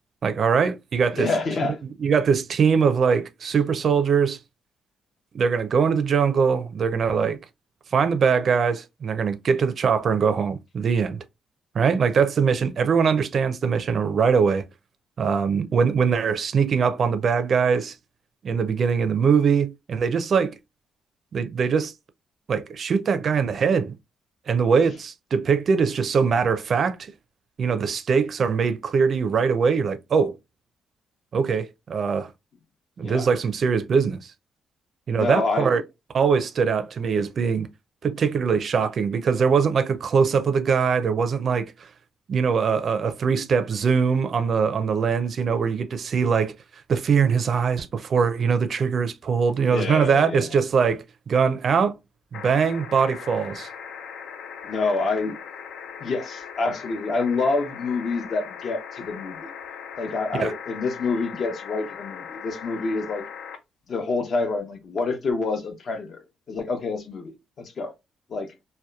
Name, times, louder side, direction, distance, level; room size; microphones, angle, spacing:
voice 1, 0.2-1.3 2.0-4.4 5.3-7.4 7.9-11.2 11.7-14.6 15.2-17.9 18.4-20.6 21.3-21.9 22.5-23.9 24.5-27.1 27.6-30.3 31.3-32.3 33.0-34.3 35.1-35.8 36.1-37.7 38.0-41.9 42.3-46.5 46.9-51.9 52.3-53.7 60.4-60.5, right 6 dB, 50° right, 0.4 m, -22 dB
voice 2, 1.1-1.8 33.0-33.3 35.1-35.8 49.6-50.5 54.6-55.4 56.0-59.5 60.0-63.2 63.9-66.2 66.5-67.9 68.3-68.5, left 3 dB, 50° left, 0.7 m, -27 dB
sound 1, 52.3-63.6 65.0-65.1, left 7 dB, 85° left, 0.4 m, -39 dB
2.7 x 2.1 x 2.3 m
cardioid pair, 90°, 0 cm